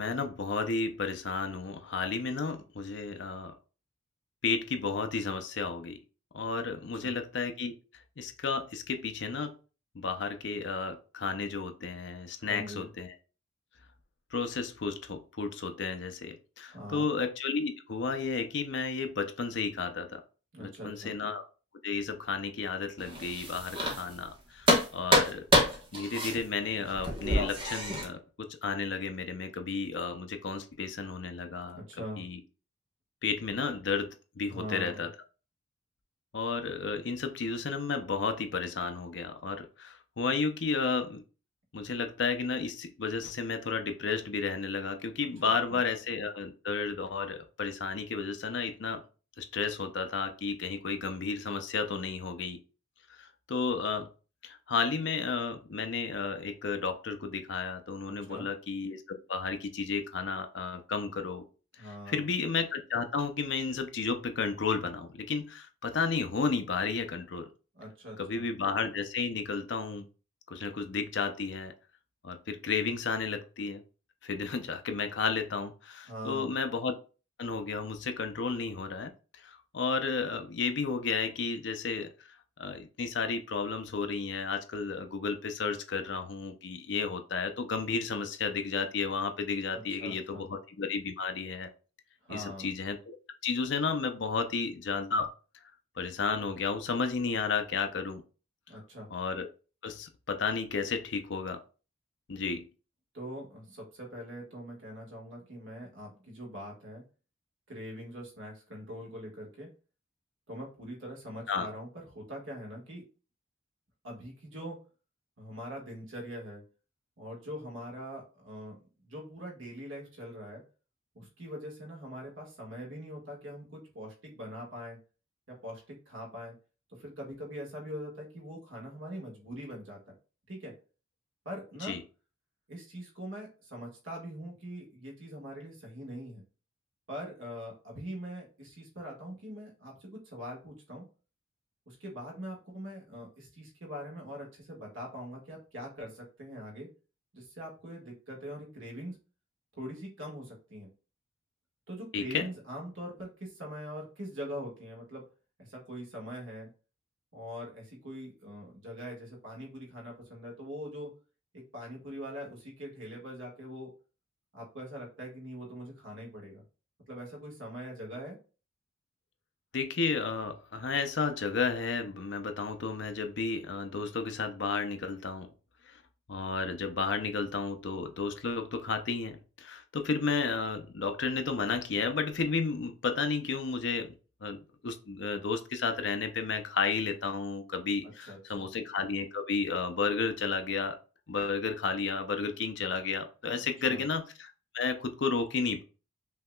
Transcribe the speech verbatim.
मैं ना बहुत ही परेशान हूँ। हाल ही में ना मुझे अ, पेट की बहुत ही समस्या हो गई और मुझे लगता है कि इसका इसके पीछे ना बाहर के अ, खाने जो होते हैं, हाँ स्नैक्स जी। होते हैं, प्रोसेस्ड फूस्ट हो फूड्स होते हैं जैसे। तो हाँ, एक्चुअली हुआ ये है कि मैं ये बचपन से ही खाता था। अच्छा, बचपन से अच्छा। ना मुझे ये सब खाने की आदत लग गई, बाहर का खाना और धीरे-धीरे मैंने अ, अपने लक्षण अ, कुछ आने लगे मेरे में। कभी अ, मुझे कॉन्स्टिपेशन होने लगा, अच्छा, कभी पेट में ना दर्द भी होते रहता हाँ, था और अ, इन सब चीज़ों से ना मैं बहुत ही परेशान हो गया और हुआ यूँ कि अ, मुझे लगता है कि ना इस वज़ह से मैं थोड़ा डिप्रेस्ड भी रहने लगा क्योंकि अच्छा, अच्छा। बार-बार ऐसे अ, दर्द और परेशानी की वज़ह से ना इतना स्ट्रेस होता था कि कहीं कोई गंभीर समस्या तो नहीं हो गई। तो अ, हाल ही में अ, मैंने अ, एक डॉक्टर को दिखाया तो उन्होंने अच्छा, बोला कि ये सब बाहर की चीज़ें खाना अ, कम करो। फिर हाँ, भी मैं क चाहता हूँ कि मैं इन सब चीज़ों पे कंट्रोल बनाऊँ, लेकिन पता नहीं हो नहीं पा रही है कंट्रोल। अच्छा, कभी अच्छा। भी बाहर जैसे ही निकलता हूँ, कुछ न कुछ दिख जाती है और फिर क्रेविंग्स आने लगती है, फिर जाके मैं खा लेता हूँ। तो हाँ, मैं बहुत परेशान हो गया हूँ, मुझसे कंट्रोल नहीं हो रहा है और अ, ये भी हो गया है कि जैसे अ, इतनी सारी प्रॉब्लम्स हो रही हैं, आजकल गूगल पे सर्च कर रहा हूँ कि ये होता है, तो गंभीर समस्या दिख जाती है, वहाँ पे दिख जाती है कि अच्छा, ये तो अच्छा। बहुत ही बड़ी बीमारी है। ये सब हाँ, चीज़ें हैं, तो इन सब चीज़ों से ना मैं बहुत ही ज़्यादा परेशान हो गया हूँ, समझ ही नहीं आ रहा क्या करूँ? अच्छा। और बस पता नहीं कैसे ठीक होगा? जी। तो सबसे पहले तो मैं कहना चाहूँगा कि मैं आपकी जो बात है, क्रेविंग्स और स्नैक्स कंट्रोल को लेकर के, तो मैं पूरी तरह समझ हाँ, पा रहा हूँ। पर होता क्या है ना कि अभी की जो हमारा दिनचर्या है और जो हमारा अ, जो पूरा डेली लाइफ चल रहा है, उसकी वजह से ना हमारे पास समय भी नहीं होता कि हम कुछ पौष्टिक बना पाएँ या पौष्टिक खा पाएँ। तो फिर कभी-कभी ऐसा भी हो जाता है कि वो खाना हमारी मजबूरी बन जाता है, ठीक है? पर ना जी, इस चीज़ को मैं समझता भी हूँ कि ये चीज़ हमारे लिए सही नहीं है। पर अ, अभी मैं इस चीज़ पर आता हूँ कि मैं आपसे कुछ सवाल पूछता हूँ, उसके बाद में आपको मैं अ, इस चीज़ के बारे में और अच्छे से बता पाऊँगा कि आप क्या कर सकते हैं आगे, जिससे आपको ये दिक्कतें और ये क्रेविंग्स थोड़ी-सी कम हो सकती हैं। तो जो ठीक है। क्रेविंग्स आम तौर पर किस समय और किस जगह होती हैं? मतलब ऐसा कोई समय है और ऐसी कोई अ, जगह है जैसे पानी पूरी खाना पसंद है, तो वो जो एक पानी पूरी वाला है उसी के ठेले पर जाके वो आपको ऐसा लगता है कि नहीं वो तो मुझे खाना ही पड़ेगा? मतलब ऐसा कोई समय या जगह है? देखिए अ, हाँ, ऐसा जगह है, ब मैं बताऊँ तो मैं जब भी अ, दोस्तों के साथ बाहर निकलता हूँ और जब बाहर निकलता हूँ तो दोस्त लोग तो खाते ही हैं। तो फिर मैं अ, डॉक्टर ने तो मना किया है बट फिर भी उम, पता नहीं क्यों मुझे अ, उस अ, दोस्त के साथ रहने पे मैं खा ही लेता हूँ। कभी अच्छा, अच्छा। समोसे खा लिए, कभी अ, बर्गर चला गया, बर्गर खा लिया, बर्गर किंग चला गया। तो ऐसे अच्छा, करके ना मैं खुद को रोक ही नहीं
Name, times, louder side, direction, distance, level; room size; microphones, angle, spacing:
voice 1, 0.0-3.5 4.4-6.0 6.3-7.7 8.2-9.5 9.9-13.1 14.3-20.2 20.6-21.4 21.8-32.4 33.2-34.1 34.4-35.1 36.3-41.2 41.7-49.0 49.4-52.6 53.2-54.1 54.4-61.5 61.8-67.5 68.2-70.1 70.5-71.7 72.2-73.8 74.2-76.9 77.4-79.1 79.4-82.1 82.6-91.7 92.3-93.2 93.4-95.3 96.0-98.2 99.1-99.5 99.8-101.6 102.3-102.7 111.5-111.7 131.8-132.0 152.1-152.5 169.7-175.5 175.9-176.0 176.3-184.1 184.4-191.0 191.3-195.8, left 5 dB, 65° left, 0.5 m, -32 dB
voice 2, 12.4-12.9 16.7-17.1 20.5-21.1 31.7-32.2 34.5-35.1 45.4-45.8 58.3-58.5 61.8-62.3 67.7-68.5 76.1-76.5 89.7-90.5 92.2-92.7 98.7-99.1 103.1-107.0 107.7-109.7 110.5-113.0 114.0-114.8 115.4-116.6 117.2-118.8 119.0-120.6 121.1-125.0 125.5-126.5 126.9-130.0 130.5-130.7 131.4-132.0 132.7-136.4 137.1-141.0 141.9-146.9 147.3-149.2 149.7-150.9 151.9-155.2 155.6-156.7 157.3-161.1 161.5-163.9 164.5-166.6 167.1-168.4 188.3-188.7 193.6-194.1, equal, 85° right, 1.7 m, -43 dB
sound 1, 23.0-24.3 24.6-28.0, equal, 25° right, 1.0 m, -27 dB
5.6 x 2.8 x 2.2 m
head